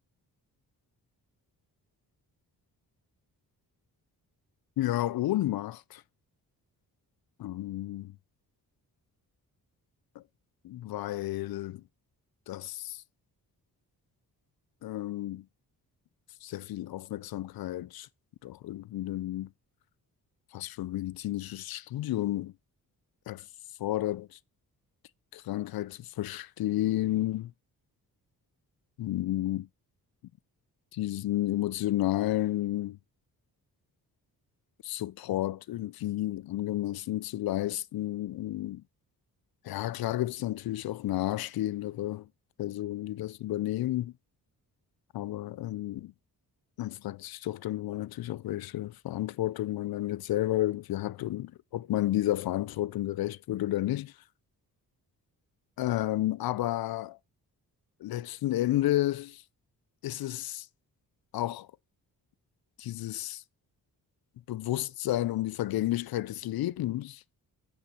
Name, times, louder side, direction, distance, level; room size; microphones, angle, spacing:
voice 1, 4.8-6.0 7.4-8.2 10.6-11.8 12.5-13.0 14.8-15.4 16.4-18.1 18.4-19.5 20.5-22.5 23.3-23.5 23.8-24.4 25.3-27.5 29.0-29.7 30.9-33.0 34.8-38.8 39.6-42.3 42.6-44.1 45.1-46.1 46.8-54.1 55.8-57.2 58.0-59.4 60.0-60.7 61.3-61.7 62.8-63.4 64.5-67.2, left 15 dB, 70° left, 0.5 m, -31 dB
8.9 x 5.6 x 7.0 m
cardioid pair, 80°, 38 cm